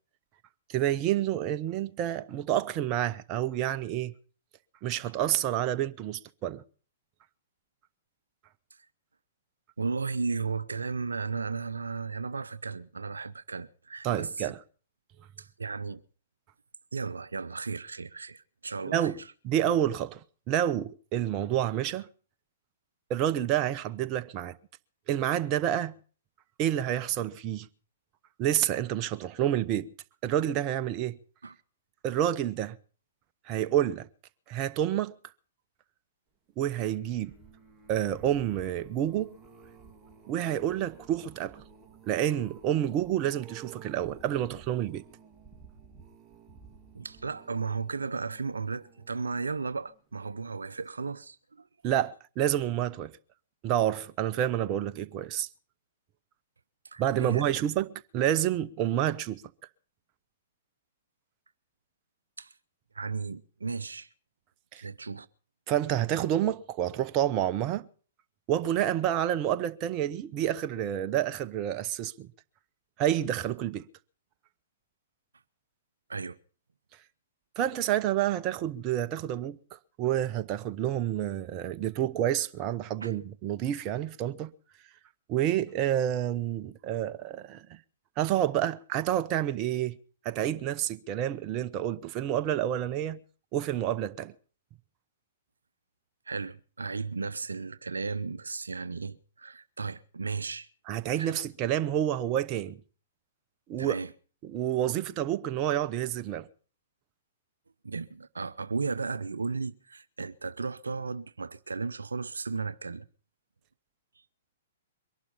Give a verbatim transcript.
تبين له ان انت متأقلم معاها، او يعني ايه، مش هتأثر على بنته مستقبلا. والله هو الكلام، انا انا انا يعني انا بعرف اتكلم، انا بحب اتكلم. طيب بس كده. يعني يلا يلا، خير خير خير ان شاء الله لو خير. دي اول خطوة، لو الموضوع مشى، الراجل ده هيحدد لك ميعاد. الميعاد ده بقى ايه اللي هيحصل فيه؟ لسه انت مش هتروح لهم البيت. الراجل ده هيعمل ايه؟ الراجل ده هيقول لك هات امك، وهيجيب آه، ام جوجو، وهيقول لك روحوا اتقابلوا، لان ام جوجو لازم تشوفك الاول قبل ما تروح لهم البيت. لا، ما هو كده بقى في مقابلات. طب ما يلا بقى، ما هو ابوها وافق خلاص. لا، لازم امها توافق. ده عرف، انا فاهم، انا بقول لك ايه كويس. بعد ما ابوها هي يشوفك لازم امها تشوفك. يعني ماشي، نشوف. فانت هتاخد امك وهتروح تقعد مع امها، وبناء بقى على المقابله التانيه دي دي اخر ده اخر اسسمنت، هيدخلوك البيت. ايوه. فانت ساعتها بقى هتاخد هتاخد ابوك، وهتاخد لهم آه، جاتوه كويس من عند حد نضيف يعني في طنطا، و آم، آه، هتقعد بقى هتقعد تعمل ايه؟ هتعيد نفس الكلام اللي انت قلته في المقابله الاولانيه وفي المقابله التانيه. حلو، اعيد نفس الكلام بس يعني ايه؟ طيب ماشي. هتعيد نفس الكلام هو هو تاني، و... تمام. ووظيفه ابوك ان هو يقعد يهز دماغه. جامد. أ- ابويا بقى بيقول لي انت تروح تقعد وما تتكلمش خالص وسيبني انا اتكلم.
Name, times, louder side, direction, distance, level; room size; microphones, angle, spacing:
voice 1, 0.7-4.1 4.8-6.6 14.0-14.6 18.9-19.2 19.4-20.2 20.5-22.1 23.1-24.6 25.1-26.0 26.6-27.7 28.4-29.9 30.2-31.2 32.0-32.8 33.5-34.1 34.5-35.1 36.6-37.3 37.9-39.3 40.3-41.6 42.1-45.0 51.8-53.1 53.6-55.5 57.0-57.9 58.1-59.4 64.7-64.8 65.7-67.9 68.5-72.3 73.0-73.9 77.6-79.6 80.0-84.5 85.3-87.7 88.2-90.0 90.2-93.2 93.5-94.3 100.9-102.8 103.7-104.0 104.4-106.5, right 11 dB, 35° right, 0.9 m, -29 dB
voice 2, 9.8-14.5 15.4-16.0 16.9-19.3 31.4-31.5 46.9-51.7 56.8-57.5 62.4-62.6 62.9-64.1 64.8-65.3 76.1-76.4 83.0-83.1 96.3-100.7 101.2-101.4 103.8-104.1 107.8-113.1, right 4 dB, 80° right, 0.7 m, -35 dB
sound 1, 36.8-50.1 50.6-51.0 51.2-51.3, right 6 dB, 15° right, 2.9 m, -53 dB
22.5 x 11.5 x 5.5 m
figure-of-eight pair, 115°, 0 cm